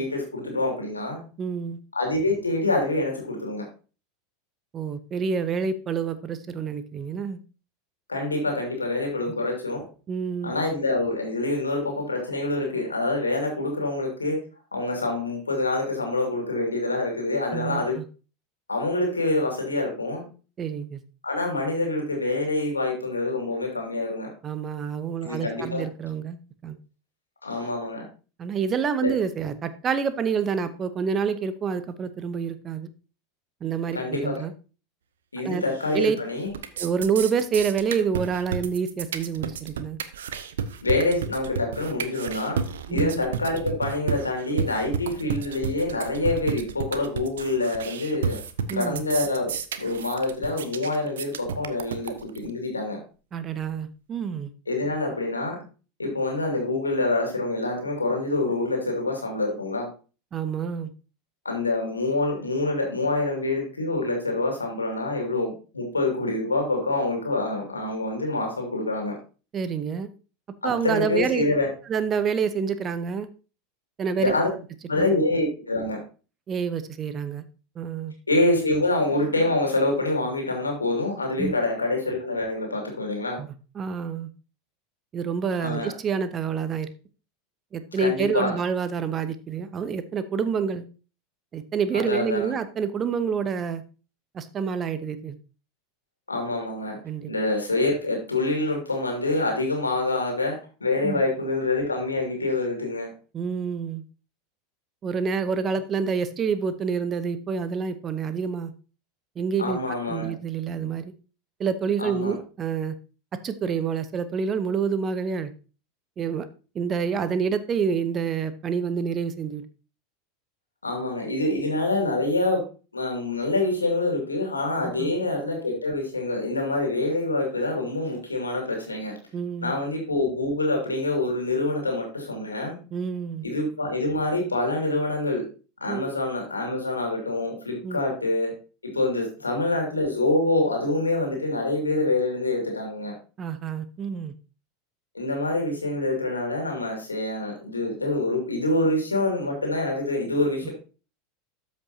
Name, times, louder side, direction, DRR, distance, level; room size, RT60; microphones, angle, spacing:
voice 1, 0.0-1.2 1.9-3.7 8.1-9.8 10.4-14.4 14.7-18.0 18.7-20.2 21.2-24.3 25.2-25.8 27.4-28.0 29.0-29.1 33.9-34.4 35.3-36.5 40.8-42.6 42.9-48.4 48.7-49.5 49.8-53.0 54.7-55.6 56.0-59.9 61.4-69.2 70.6-71.7 74.2-74.5 74.9-76.0 78.3-83.4 85.6-85.9 88.0-88.5 91.9-92.5 96.3-97.0 97.3-103.1 109.6-110.3 112.0-112.4 120.8-122.6 122.9-129.1 129.6-132.8 133.4-135.5 135.8-138.5 138.9-143.1 145.1-150.7, left 2 dB, 85° left, 1 dB, 2.4 m, -26 dB
voice 2, 1.4-1.8 4.7-7.4 10.1-10.5 17.5-18.0 20.6-21.0 24.4-26.4 26.6-26.8 28.4-32.9 33.6-34.5 35.4-35.6 35.9-36.2 36.8-40.0 42.9-43.2 48.7-49.0 53.3-54.5 60.3-60.9 69.5-70.1 70.6-71.4 71.9-73.3 74.0-74.3 75.0-75.1 76.5-77.4 77.8-78.2 81.4-81.5 83.4-83.5 83.8-84.3 85.1-86.9 87.7-90.8 91.5-93.8 94.3-95.4 97.0-97.3 101.0-101.2 103.3-104.0 105.0-108.7 109.4-111.1 111.6-112.9 113.4-115.5 116.2-116.5 116.7-119.6 124.8-125.1 129.3-129.7 132.9-133.5 135.9-136.1 137.8-138.0 143.4-144.3, right 6 dB, 30° right, 13 dB, 0.7 m, -28 dB
sound 1, 35.7-36.2 36.5-52.5, right 7 dB, 65° right, 0.7 m, -31 dB
12.5 x 5.3 x 2.8 m, 0.35 s
figure-of-eight pair, 85°, 0 cm